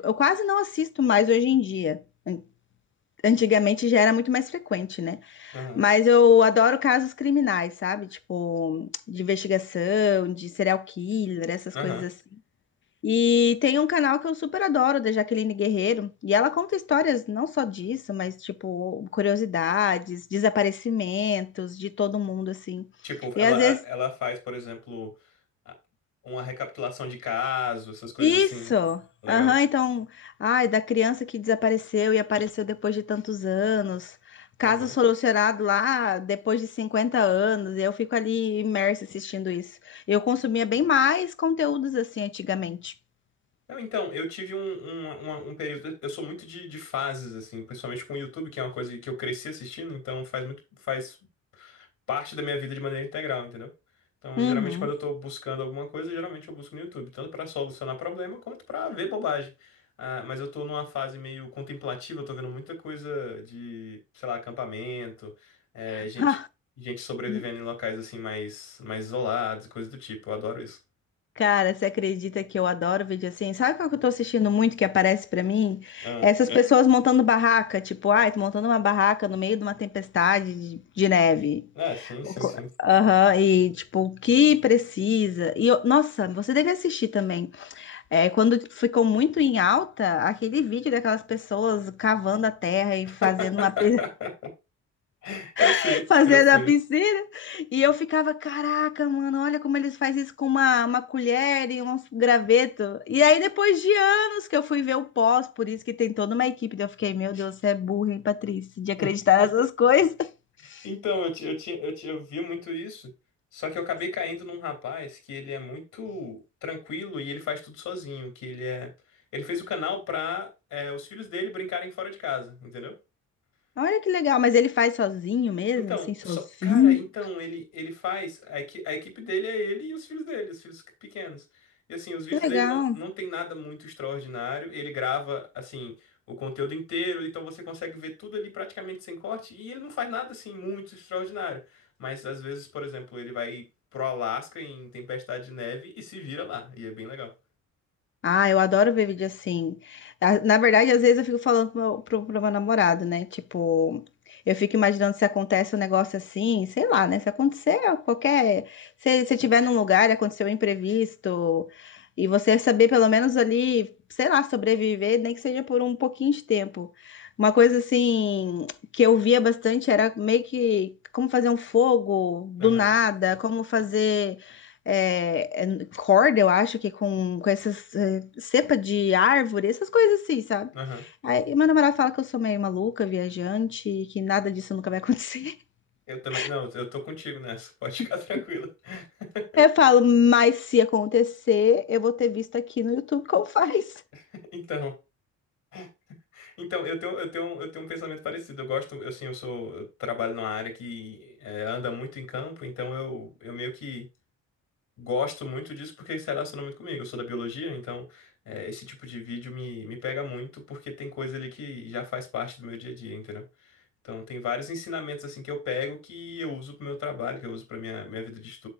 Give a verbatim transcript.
eu quase não assisto mais hoje em dia. Antigamente já era muito mais frequente, né? Uhum. Mas eu adoro casos criminais, sabe? Tipo, de investigação, de serial killer, essas uhum. coisas assim. E tem um canal que eu super adoro, da Jaqueline Guerreiro, e ela conta histórias não só disso, mas, tipo, curiosidades, desaparecimentos de todo mundo, assim. Tipo, e ela, às vezes... ela faz, por exemplo... uma recapitulação de casos, essas coisas Isso. assim. Isso! Uhum, então, ai, da criança que desapareceu e apareceu depois de tantos anos. Caso uhum. solucionado lá depois de cinquenta anos. E eu fico ali imersa assistindo isso. Eu consumia bem mais conteúdos assim antigamente. Então, eu tive um, um, um período... Eu sou muito de, de fases, assim, principalmente com o YouTube, que é uma coisa que eu cresci assistindo, então faz, muito, faz parte da minha vida de maneira integral, entendeu? Então, uhum. geralmente, quando eu tô buscando alguma coisa, geralmente eu busco no YouTube, tanto para solucionar problema, quanto para ver bobagem. Ah, mas eu tô numa fase meio contemplativa, eu tô vendo muita coisa de, sei lá, acampamento, é, gente, ah. gente sobrevivendo em locais, assim, mais, mais isolados, coisas do tipo. Eu adoro isso. Cara, você acredita que eu adoro vídeo assim? Sabe qual que eu tô assistindo muito que aparece pra mim? Ah, Essas é. pessoas montando barraca, tipo, ai, tô montando uma barraca no meio de uma tempestade de, de neve. É, sim, sim, sim. Uhum, e, tipo, o que precisa. E, eu, nossa, você deve assistir também. É, quando ficou muito em alta, aquele vídeo daquelas pessoas cavando a terra e fazendo uma... fazendo a piscina, e eu ficava, caraca, mano, olha como eles fazem isso com uma, uma colher e um graveto. E aí depois de anos que eu fui ver o pós, por isso que tem toda uma equipe, eu fiquei, meu Deus, você é burra, hein, Patrícia, de acreditar nessas coisas. Então, eu, eu, eu, eu vi muito isso, só que eu acabei caindo num rapaz que ele é muito tranquilo e ele faz tudo sozinho, que ele é... Ele fez o canal pra é, os filhos dele brincarem fora de casa, entendeu? Olha que legal, mas ele faz sozinho mesmo? Então, assim, sozinho? Só, cara, então, ele, ele faz... A, equi, a equipe dele é ele e os filhos dele, os filhos pequenos. E assim, os vídeos dele não, não tem nada muito extraordinário. Ele grava, assim, o conteúdo inteiro, então você consegue ver tudo ali praticamente sem corte. E ele não faz nada, assim, muito extraordinário. Mas, às vezes, por exemplo, ele vai pro Alasca em tempestade de neve e se vira lá. E é bem legal. Ah, eu adoro ver vídeo assim. Na verdade, às vezes eu fico falando pro meu, pro, pro meu namorado, né? Tipo, eu fico imaginando se acontece um negócio assim, sei lá, né? Se acontecer qualquer... Se você estiver num lugar e aconteceu um imprevisto, e você saber pelo menos ali, sei lá, sobreviver, nem que seja por um pouquinho de tempo. Uma coisa assim que eu via bastante era meio que como fazer um fogo do uhum. nada, como fazer... É, corda, eu acho que com, com essas é, cepa de árvore, essas coisas assim, sabe? Uhum. Aí meu namorado fala que eu sou meio maluca, viajante, que nada disso nunca vai acontecer. Eu também, não, eu tô contigo nessa, pode ficar tranquila. Eu falo, mas se acontecer, eu vou ter visto aqui no YouTube como faz. Então, então eu, tenho, eu, tenho, eu tenho um pensamento parecido. Eu gosto, assim, eu sou, eu trabalho numa área que é, anda muito em campo, então eu, eu meio que gosto muito disso porque se relaciona muito comigo. Eu sou da biologia, então é, esse tipo de vídeo me, me pega muito porque tem coisa ali que já faz parte do meu dia a dia, entendeu? Então tem vários ensinamentos assim que eu pego que eu uso pro meu trabalho, que eu uso pra minha, minha vida de, estu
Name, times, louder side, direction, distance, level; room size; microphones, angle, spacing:
voice 1, 0.0-2.0 2.3-2.4 3.2-12.1 13.0-22.9 23.4-23.8 28.2-34.1 34.6-42.9 54.4-54.9 65.9-66.5 67.3-67.4 71.4-81.7 82.4-82.5 82.8-94.0 95.6-110.3 110.7-110.8 123.8-126.0 126.3-127.0 132.3-133.0 148.2-154.0 154.3-163.9 164.2-180.7 181.2-185.5 186.3-186.5 189.6-193.9, left 8 dB, 40° left, 0.6 m, -23 dB
voice 2, 5.5-5.8 11.7-12.1 23.0-25.1 25.7-25.8 26.2-28.7 29.2-29.5 34.6-34.9 43.7-50.6 50.9-51.2 51.5-53.7 54.2-66.4 66.8-70.8 76.0-76.3 81.8-82.7 93.2-94.5 95.2-96.7 109.0-109.1 110.8-113.1 113.5-118.9 119.3-122.9 125.7-131.4 131.9-143.6 143.9-147.3 172.6-173.0 180.7-181.0 186.1-189.6 194.5-194.9 195.7-195.9 196.3-204.1 205.0-218.7, left 4 dB, 80° left, 2.8 m, -33 dB
8.0 x 6.9 x 2.5 m
cardioid pair, 90°, 30 cm